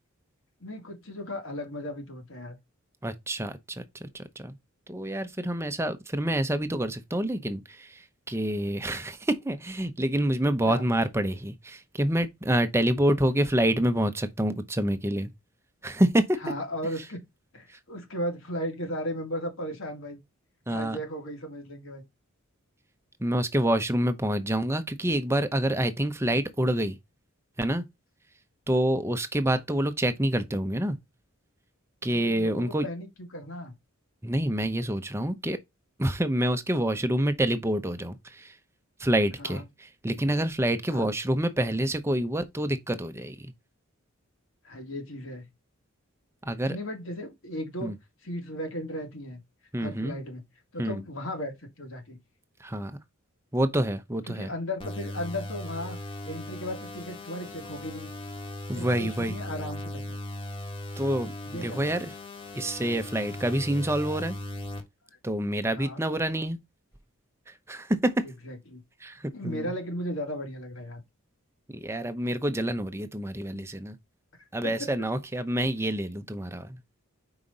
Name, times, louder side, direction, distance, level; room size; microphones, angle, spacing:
voice 1, 0.6-2.6 10.6-10.9 16.4-17.2 17.5-20.2 20.7-22.0 32.0-33.7 39.4-39.6 40.9-41.1 44.6-45.5 46.7-47.9 48.2-49.4 49.8-50.4 50.7-52.2 54.3-56.0 56.2-58.1 58.7-60.2 61.4-61.8 65.8-66.0 68.2-68.8 69.3-71.0 73.5-73.6 74.6-74.7, equal, 65° left, 2.2 m, -36 dB
voice 2, 3.0-4.5 4.9-15.3 15.8-16.4 20.7-21.0 23.2-27.0 27.6-27.8 28.7-31.0 32.0-32.9 34.2-35.6 36.0-38.5 39.0-43.5 46.5-46.8 47.8-47.9 49.7-50.2 50.8-51.0 52.6-53.0 53.5-54.5 58.7-59.3 61.0-62.1 62.5-64.4 65.2-66.6 67.5-68.3 69.0-69.7 71.7-74.0 74.5-76.8, right 1 dB, 10° right, 0.7 m, -27 dB
sound 1, 54.8-64.8, left 1 dB, 25° left, 1.6 m, -38 dB
5.7 x 4.9 x 3.9 m
head